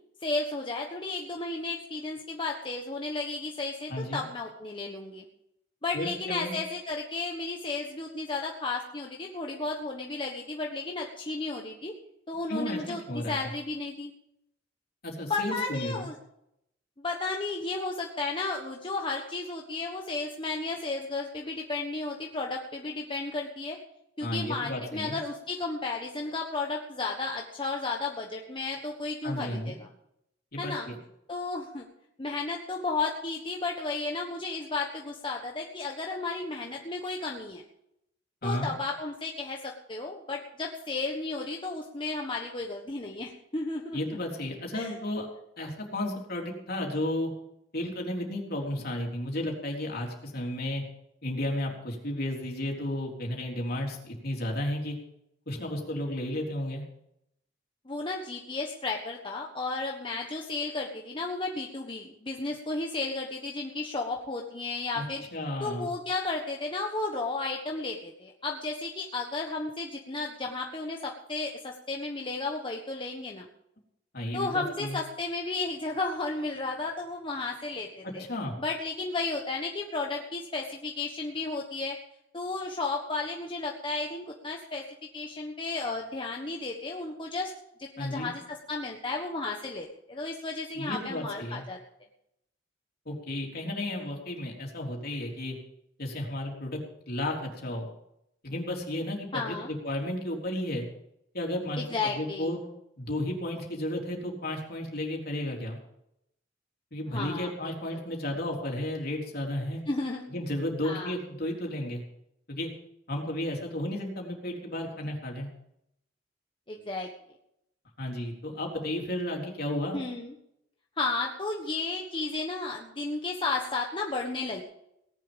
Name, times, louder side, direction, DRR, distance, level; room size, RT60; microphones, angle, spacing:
voice 1, 0.2-5.2 5.8-11.9 12.3-13.0 13.3-14.1 15.3-16.1 17.0-23.8 24.2-29.9 30.6-30.9 31.3-31.8 32.2-37.6 38.4-44.2 44.7-45.0 45.6-45.7 57.8-65.2 65.6-73.5 74.3-78.2 78.6-82.0 82.3-84.8 85.1-87.5 87.8-91.8 99.3-99.7 101.8-102.5 107.1-107.5 109.9-110.3 110.8-111.1 116.7-117.1 119.9-120.3 121.0-124.6, left 3 dB, 25° left, 0 dB, 1.3 m, -33 dB
voice 2, 3.9-4.2 5.9-6.6 12.5-13.3 15.0-16.1 24.2-25.2 29.2-29.7 30.5-31.0 38.4-38.7 43.9-45.3 45.6-47.3 47.7-50.8 51.2-55.0 55.5-56.8 64.9-65.1 65.3-65.9 74.1-75.0 78.2-78.5 88.0-88.3 90.8-91.6 93.1-95.6 96.0-96.8 97.1-97.9 98.4-100.9 101.3-102.6 103.0-105.8 106.9-109.8 110.3-112.0 112.5-112.7 113.1-115.5 118.0-120.0, left 1 dB, 55° left, 0 dB, 3.8 m, -33 dB
18.0 x 11.0 x 5.3 m, 0.79 s
head